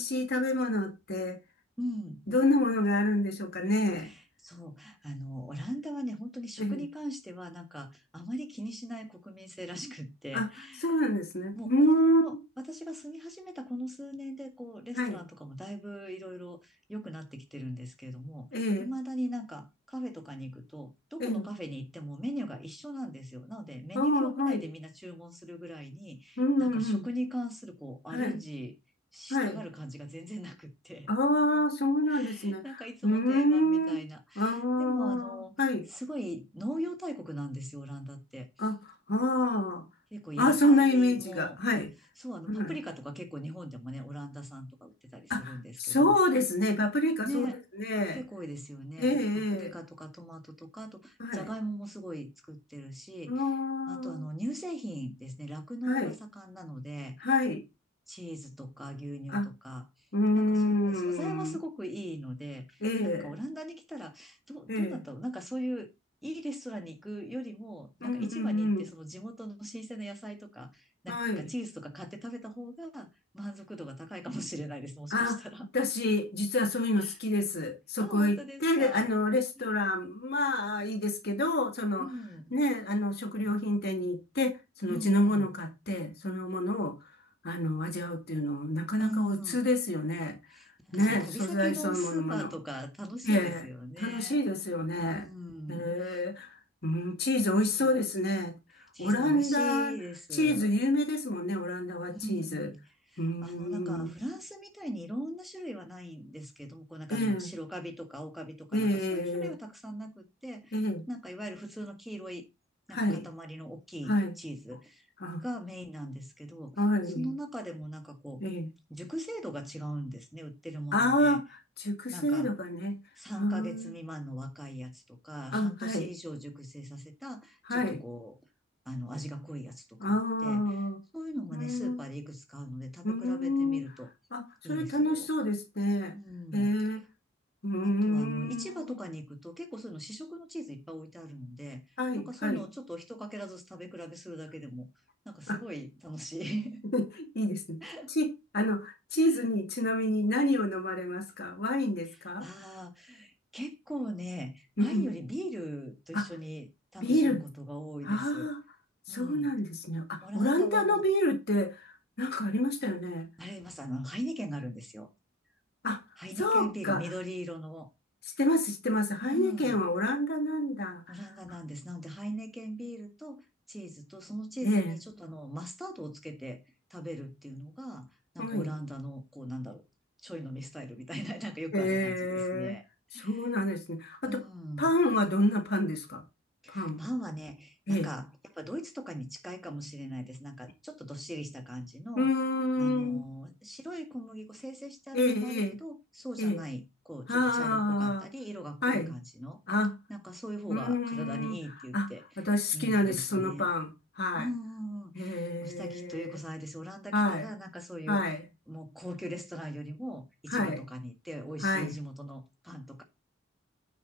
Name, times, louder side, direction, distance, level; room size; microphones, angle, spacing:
voice 1, 0.0-1.4 2.3-4.1 6.6-6.8 10.3-10.5 10.8-12.4 15.0-15.2 18.5-18.9 21.2-21.4 23.9-24.7 26.4-27.1 28.1-28.4 29.3-29.6 31.1-34.0 34.4-35.9 38.6-38.8 39.1-39.8 40.4-41.9 42.5-42.7 45.3-47.5 47.7-48.2 49.0-49.7 51.2-51.5 53.3-54.3 55.9-56.1 57.2-57.6 59.3-59.5 60.1-61.6 62.8-63.3 64.7-65.0 68.0-68.9 71.1-71.5 75.1-75.4 75.7-82.1 82.5-87.0 87.4-90.4 90.9-92.5 93.2-93.6 94.0-95.3 95.7-96.5 96.8-98.5 99.0-99.9 100.3-102.7 103.2-104.1 107.1-107.5 108.7-109.6 110.7-111.0 112.9-113.3 114.1-114.3 115.2-115.4 116.8-117.3 118.4-118.7 120.9-123.0 123.4-123.9 125.5-126.1 127.7-128.0 130.0-131.0 131.6-132.0 133.0-133.8 134.3-136.1 136.5-137.0 137.6-138.7 142.0-142.6 145.5-145.6 146.9-147.8 148.1-152.5 154.8-155.1 156.1-156.3 157.0-157.4 158.1-158.6 159.1-163.3 165.8-166.0 166.4-167.0 168.4-171.0 174.6-175.0 178.4-178.7 181.7-182.8 183.2-184.4 184.8-186.2 186.7-187.0 187.9-188.1 192.2-193.2 195.1-195.8 196.4-196.6 197.3-198.3 198.8-199.1 199.7-200.0 200.7-201.6 201.9-202.1 202.4-203.9 204.2-204.5 205.2-206.4 207.1-207.5 208.1-208.4 210.5-210.8 211.6-211.9, left 1 dB, 55° left, 2.1 m, -28 dB
voice 2, 1.8-2.2 4.0-4.2 4.4-10.9 11.5-18.5 18.8-28.7 29.1-31.1 32.1-35.5 35.9-38.5 40.1-41.6 42.2-46.2 47.2-47.6 48.1-53.5 53.9-57.3 58.1-59.9 60.4-65.9 66.2-75.7 77.0-77.1 78.0-79.1 79.6-79.7 82.0-82.5 83.4-83.5 84.9-85.5 89.0-89.6 90.5-94.4 95.1-96.2 97.6-97.9 98.9-100.7 102.1-102.8 103.4-110.8 111.1-112.5 112.9-115.1 115.4-116.8 117.1-118.4 118.9-121.4 122.1-122.5 123.2-128.4 128.8-130.8 131.1-134.1 134.6-135.3 136.1-136.7 137.8-141.8 142.1-144.9 145.2-146.8 147.8-148.1 149.2-149.3 152.4-158.5 159.1-159.5 160.2-161.0 163.4-165.1 166.2-167.9 169.3-169.8 171.1-176.6 176.9-179.8 180.2-182.9 183.1-183.3 184.2-184.9 186.6-192.3 192.8-199.6 200.1-202.2 202.7-203.7 204.3-208.2 208.7-213.0, equal, ahead, 1.7 m, -40 dB
9.4 x 6.8 x 3.9 m
head